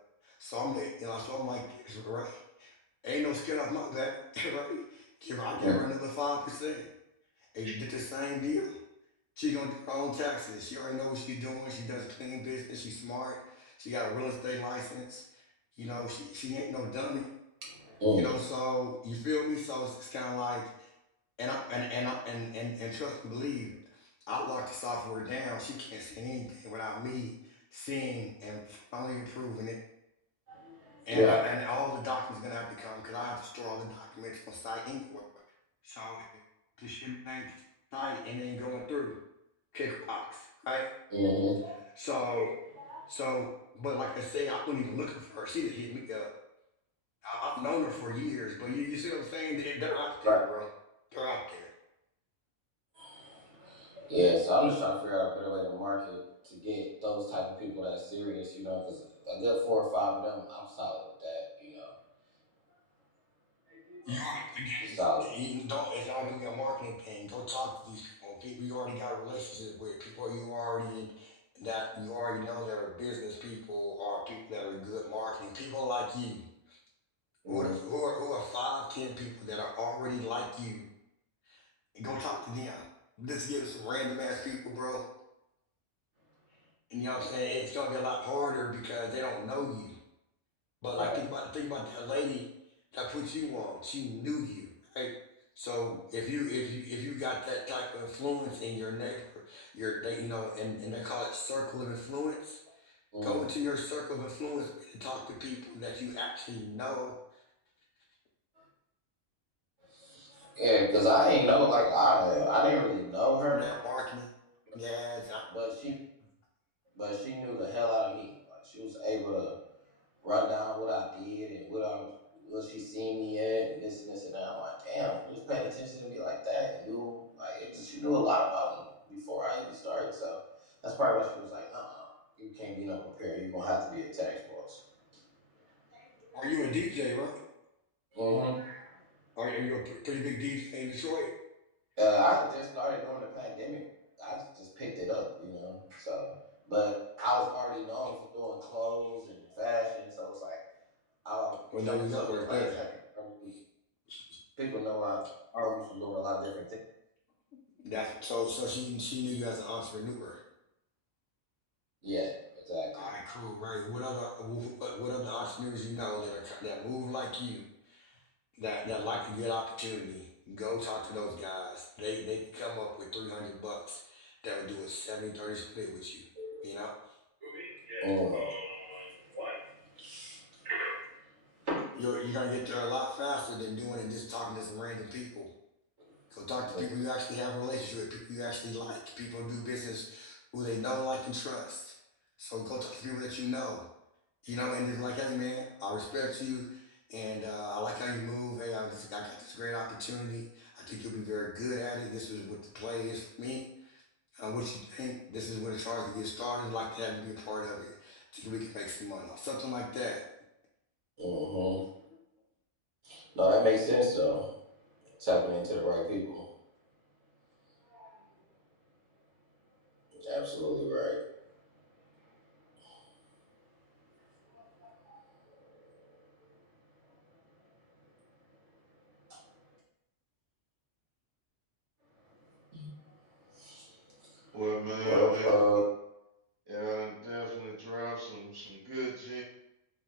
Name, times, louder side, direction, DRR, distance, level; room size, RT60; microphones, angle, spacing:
voice 1, 0.2-2.8 3.0-6.9 7.5-8.8 9.4-15.4 15.7-17.3 18.1-20.9 21.4-29.7 31.1-35.2 35.8-36.4 36.8-37.6 37.9-39.1 39.7-40.9 42.0-42.5 43.1-43.5 43.7-46.3 47.2-50.6 51.1-51.7 64.1-76.8 77.5-80.8 81.4-81.6 81.9-82.8 83.2-85.1 86.9-90.0 90.8-92.5 92.9-95.1 95.6-103.0 103.2-107.1 113.5-114.3 114.7-115.4 136.3-137.4 139.4-141.3 151.7-152.8 153.5-153.6 154.1-154.4 155.5-155.7 157.8-160.4 162.9-168.2 168.6-176.3 176.6-177.2 181.9-185.5 186.3-191.9 192.4-193.8 194.4-204.0 204.3-210.2, left 3 dB, 85° left, -4 dB, 1.0 m, -36 dB
voice 2, 17.7-18.3 30.5-31.4 41.1-41.8 42.3-42.5 42.9-43.1 50.2-50.4 53.0-56.2 56.4-61.9 63.7-64.2 65.0-65.2 77.4-77.7 90.9-91.2 103.1-103.4 109.9-113.6 115.5-115.9 116.9-119.5 120.2-122.1 122.4-130.4 130.8-132.1 132.4-134.8 135.9-136.0 138.1-138.9 142.0-143.8 144.2-146.3 146.7-150.6 151.2-151.5 151.8-152.8 153.1-153.3 154.6-155.2 155.6-156.6 162.0-162.3 162.7-163.1 176.4-176.7 177.4-179.6 180.0-181.0 181.7-181.9 211.2-211.8 213.0-214.5 215.2-216.4 217.9-218.1 220.1-221.2 222.8-223.0 224.5-224.6 229.3-229.4 232.7-232.9 233.5-233.9 235.0-235.8, left 1 dB, 65° right, -5 dB, 1.5 m, -31 dB
voice 3, 234.5-235.6 236.7-239.4, right 2 dB, 25° right, -4 dB, 0.7 m, -37 dB
3.3 x 2.4 x 2.9 m, 0.82 s
omnidirectional pair, 1.3 m